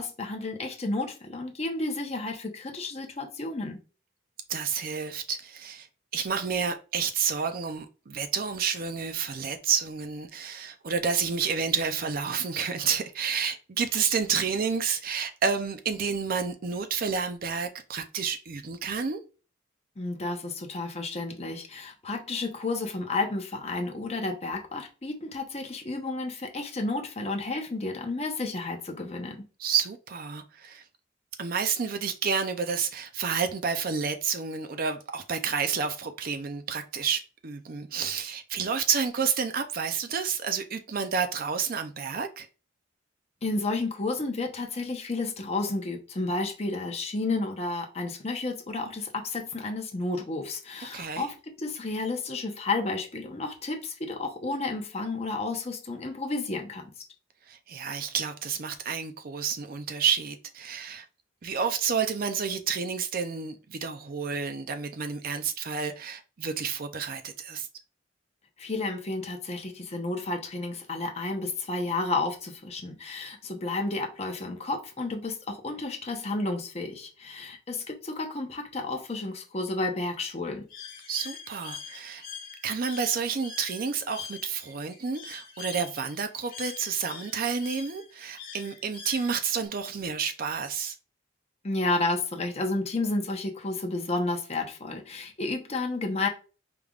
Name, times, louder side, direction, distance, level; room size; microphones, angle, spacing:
voice 1, 0.0-3.8 20.0-29.4 43.4-56.9 68.6-80.6 91.6-96.3, left 2 dB, 30° left, 0.8 m, -31 dB
voice 2, 4.5-5.9 6.1-19.2 29.6-30.8 31.4-42.5 50.9-51.3 57.5-61.1 61.4-67.7 81.1-82.3 82.6-91.0, right 6 dB, 45° right, 0.5 m, -30 dB
Bird, 80.7-89.7, left 6 dB, 50° left, 1.3 m, -44 dB
5.0 x 3.4 x 2.4 m
head